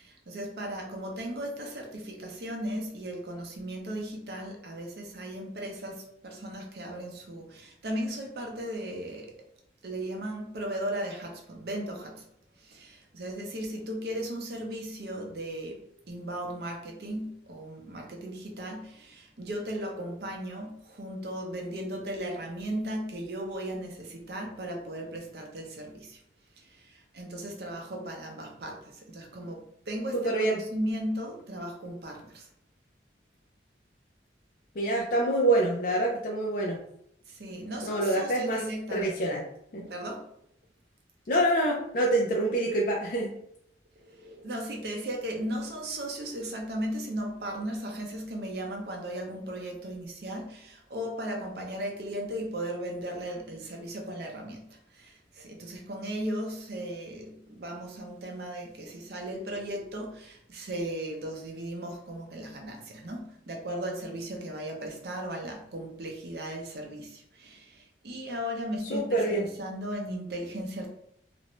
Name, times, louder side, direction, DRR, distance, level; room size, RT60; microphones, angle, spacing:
voice 1, 0.0-9.3 9.8-12.2 12.6-15.8 16.1-26.2 26.6-32.5 37.3-39.2 39.8-40.3 44.0-70.9, right 1 dB, 60° right, 1 dB, 0.6 m, -36 dB
voice 2, 30.2-30.6 34.8-36.8 37.8-38.6 38.9-39.4 39.7-39.9 41.3-43.3 68.9-69.5, right 1 dB, 50° left, -2 dB, 0.4 m, -26 dB
2.5 x 2.1 x 2.9 m, 0.72 s
head